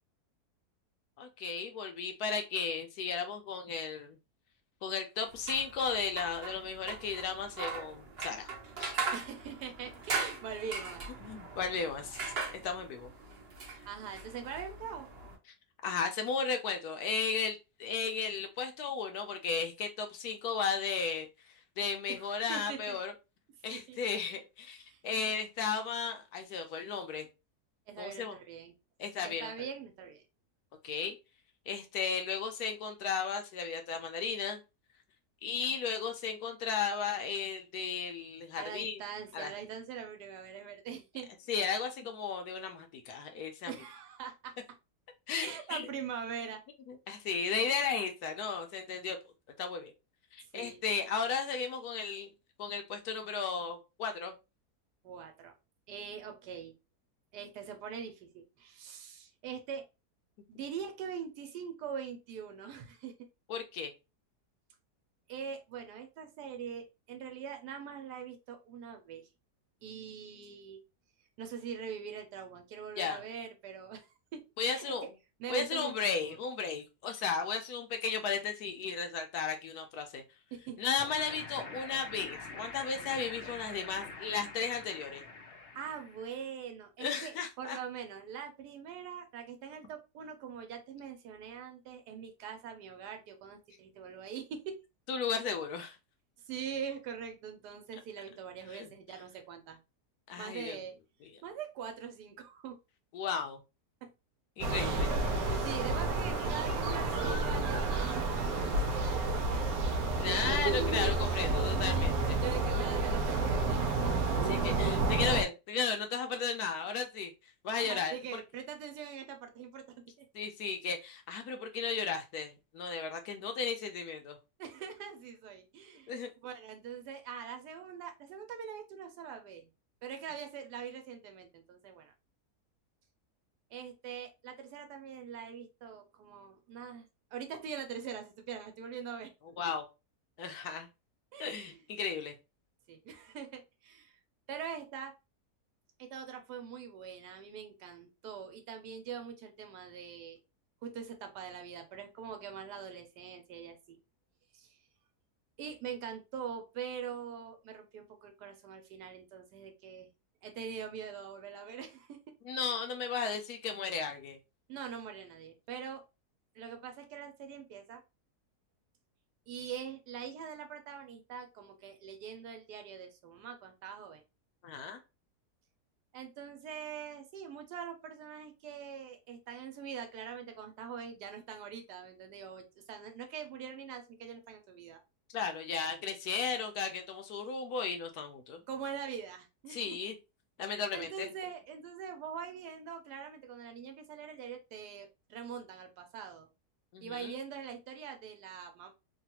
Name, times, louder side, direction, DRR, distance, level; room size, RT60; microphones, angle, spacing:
voice 1, 1.2-4.2 4.8-8.5 8.8-8.9 11.2-13.1 15.8-23.1 23.6-27.3 28.0-28.4 29.0-29.5 30.8-31.2 31.7-34.6 35.4-39.0 39.3-39.5 41.5-43.7 45.3-45.9 46.9-49.2 49.6-49.9 50.3-52.3 52.6-54.3 63.5-63.9 73.0-73.2 74.6-75.1 75.5-80.2 80.8-85.2 87.0-87.8 95.1-96.0 98.7-98.9 100.3-100.8 103.1-103.6 104.6-105.1 110.2-112.4 114.5-117.3 117.6-118.1 120.3-124.4 126.1-126.3 139.6-139.8 140.4-140.9 141.4-142.3 162.4-164.4 174.6-175.0 185.3-188.6 189.7-190.1 190.6-191.3 196.9-197.3, left 6 dB, 80° left, 5 dB, 1.1 m, -35 dB
sound 1, 5.3-15.4, right 4 dB, 50° right, 0.8 m, -40 dB
voice 2, 9.1-11.0 13.8-15.1 22.1-23.0 23.7-24.0 24.8-25.0 27.9-28.7 29.2-30.2 38.6-41.3 43.7-44.6 45.4-46.6 50.5-50.8 55.0-55.5 55.9-56.8 57.3-59.8 60.5-63.1 65.3-69.3 69.8-70.8 71.4-74.8 75.4-76.4 80.5-80.8 85.7-94.8 96.5-99.8 100.3-100.9 101.4-102.8 104.0-104.1 104.7-105.3 105.6-109.2 112.4-114.1 117.8-120.2 124.6-126.1 126.4-129.7 130.0-132.1 133.7-139.3 141.3-141.8 142.9-144.2 144.5-145.1 146.0-150.4 150.8-154.0 154.5-154.8 155.6-160.1 160.4-162.2 164.7-166.0 166.5-168.0 169.5-174.2 176.1-185.0 188.7-190.0 190.9-196.5 197.0-198.9, right 7 dB, 90° right, 5 dB, 1.2 m, -43 dB
sound 2, 81.0-86.4, left 3 dB, 60° left, 0.6 m, -46 dB
sound 3, 104.6-115.4, right 3 dB, 70° right, 1.1 m, -30 dB
3.2 x 2.3 x 2.8 m, 0.26 s
omnidirectional pair, 1.7 m